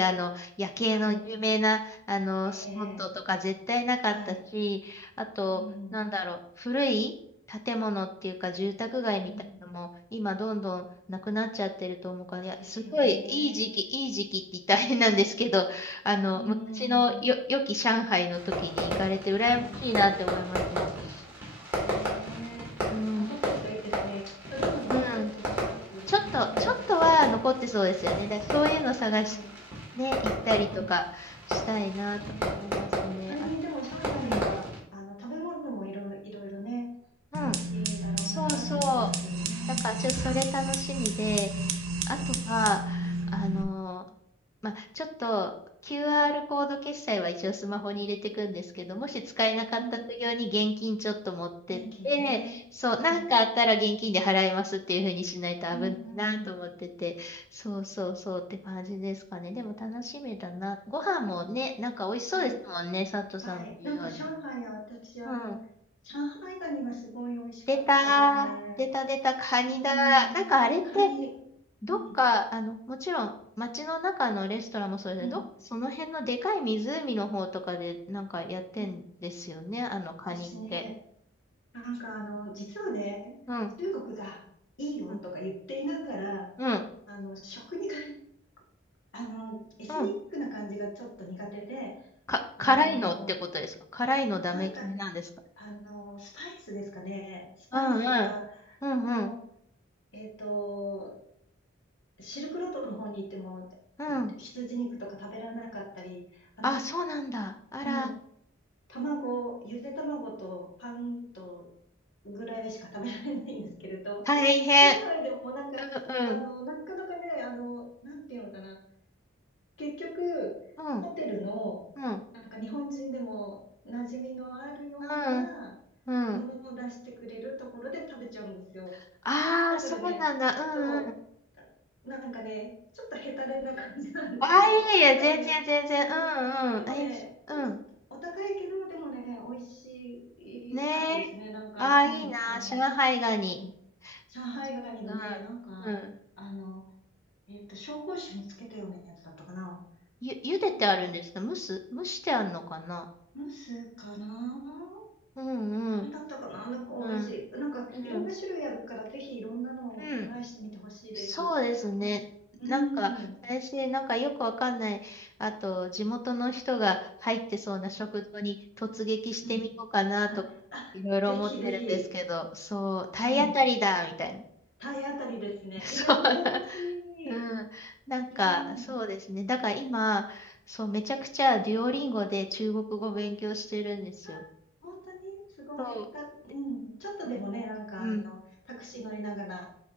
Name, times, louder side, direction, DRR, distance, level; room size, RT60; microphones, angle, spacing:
voice 1, 0.0-5.6 5.9-7.1 7.5-9.3 9.6-21.2 22.9-23.3 24.9-25.3 26.1-29.4 29.9-32.2 32.6-33.3 34.2-34.5 37.3-37.6 38.2-39.1 39.8-41.8 42.1-44.0 44.6-45.5 45.8-49.8 50.1-51.8 52.0-64.2 65.2-65.6 67.7-68.5 68.8-71.1 71.8-73.3 73.6-75.4 75.7-80.8 83.5-83.7 85.1-85.2 86.6-86.8 89.9-90.1 92.3-95.2 97.7-98.3 98.8-99.3 104.0-104.3 106.6-108.1 114.3-115.0 115.8-116.4 120.8-121.0 122.0-122.2 125.0-125.5 126.1-126.4 129.2-131.0 134.4-137.1 137.5-137.8 140.7-141.3 141.8-143.6 144.0-144.2 145.1-145.4 145.8-146.1 150.2-153.0 155.4-156.1 157.0-157.3 157.9-158.3 160.0-160.3 161.1-162.2 162.7-163.1 163.4-169.7 169.9-170.3 170.9-174.4 175.8-176.8 177.3-184.4 185.8-186.0 188.0-188.3, left 1 dB, 15° left, 7 dB, 0.4 m, -29 dB
voice 2, 0.9-1.2 2.5-3.1 4.1-4.4 5.5-6.0 9.2-9.6 12.6-13.7 16.3-17.3 19.4-19.7 21.8-22.7 23.1-26.9 29.2-29.5 30.4-30.9 32.1-32.5 33.3-36.9 37.4-40.2 42.1-42.3 49.7-50.0 51.7-52.6 52.9-53.3 55.7-56.6 62.3-62.5 63.4-65.6 66.0-68.8 69.7-70.4 70.9-71.4 71.9-72.2 75.2-75.4 78.8-79.0 80.3-80.9 81.7-83.4 83.8-84.4 84.8-86.5 87.1-88.2 89.1-92.0 92.6-93.3 94.5-94.9 95.6-98.4 99.0-99.4 100.1-101.2 102.2-103.7 104.1-106.7 107.8-108.1 108.9-111.7 112.2-114.3 114.8-116.0 116.2-118.8 119.8-120.6 121.0-121.8 122.3-125.8 126.3-128.9 129.7-130.2 130.7-131.1 131.6-131.7 132.0-134.7 135.2-135.5 136.0-136.3 136.8-137.7 138.1-142.8 143.5-143.7 144.3-146.0 146.4-146.8 147.5-149.8 150.7-151.1 153.3-155.1 155.9-162.2 162.6-163.4 169.4-169.6 170.3-170.4 170.7-171.0 171.2-172.1 173.2-173.5 174.8-177.4 178.3-179.0 184.2-184.4 184.8-189.6, right 1 dB, 60° left, -2 dB, 1.8 m, -38 dB
Fireworks, 18.3-34.8, equal, 10° right, 1.8 m, -33 dB
sound 1, 37.3-43.6, right 2 dB, 90° right, 0.7 m, -31 dB
7.5 x 5.3 x 2.6 m, 0.70 s
head